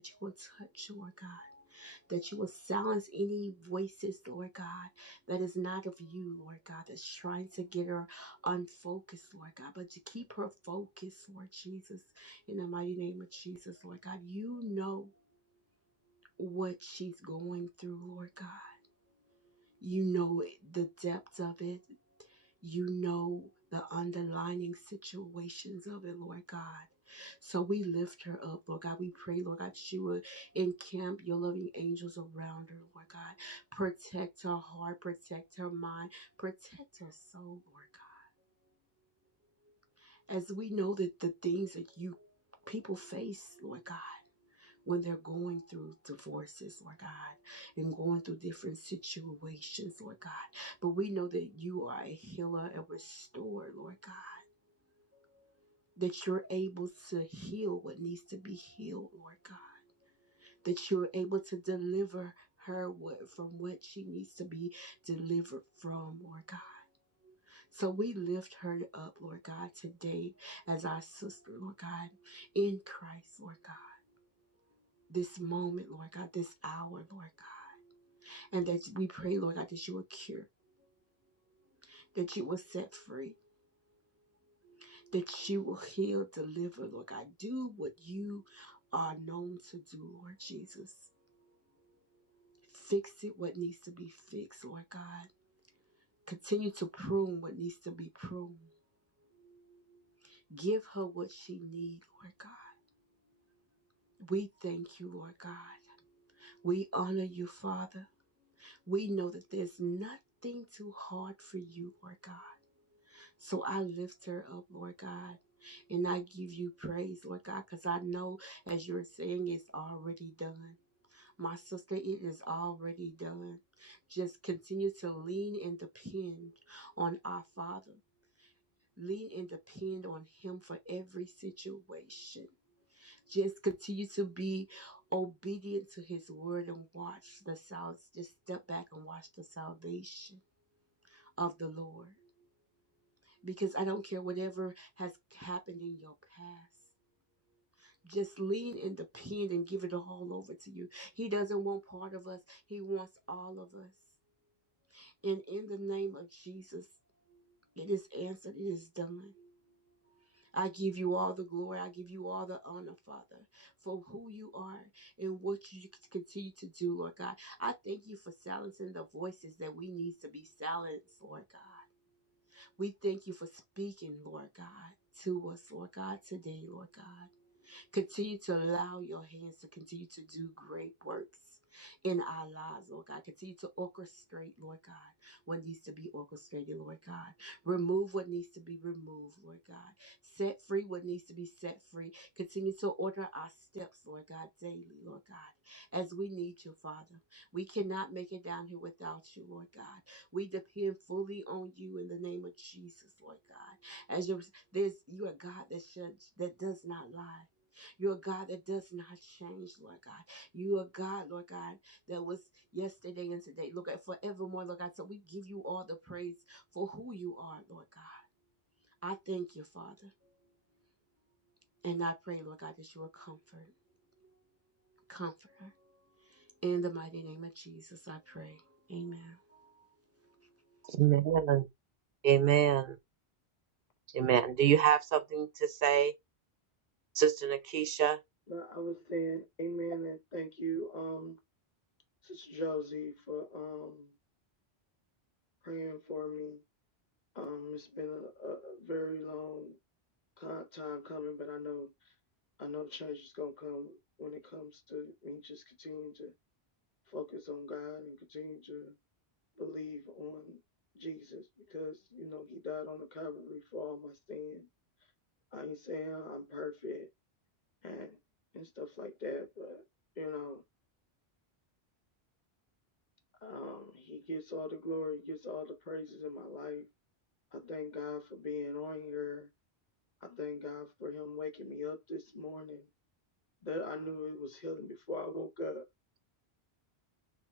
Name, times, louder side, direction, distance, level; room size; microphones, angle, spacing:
voice 1, 0.0-15.1 16.4-18.8 19.8-21.8 22.2-38.3 40.0-42.4 42.6-44.2 44.6-54.4 55.1-55.5 56.0-59.8 60.4-66.8 67.2-74.0 75.1-80.5 81.8-83.3 84.6-90.9 92.5-95.3 96.3-98.7 99.4-102.7 104.2-106.0 106.4-108.1 108.6-112.6 113.1-120.8 121.1-128.0 128.4-128.5 129.0-132.5 132.9-140.4 141.1-142.3 143.3-146.7 147.8-153.9 154.9-156.9 157.3-157.4 157.8-159.6 160.5-171.9 172.5-181.3 181.7-202.9 203.2-207.4 207.7-218.3 219.0-220.1 221.8-223.7 225.1-229.9 230.4-230.5, right 3 dB, 15° right, 0.7 m, -39 dB
voice 2, 230.9-231.7 232.2-233.0 234.1-236.1 237.2-238.2, right 10 dB, 65° right, 0.8 m, -27 dB
voice 3, 238.5-241.4 242.2-244.1 245.6-246.6 247.3-249.8 250.4-251.9 252.6-256.3 257.1-258.9 259.6-260.6 260.9-264.7 265.5-267.1 267.8-268.2 268.5-269.8 270.2-270.6 273.4-276.9 277.5-279.5 280.2-282.9 283.6-285.9, left 2 dB, 45° left, 1.0 m, -40 dB
3.4 x 3.2 x 3.1 m
omnidirectional pair, 1.1 m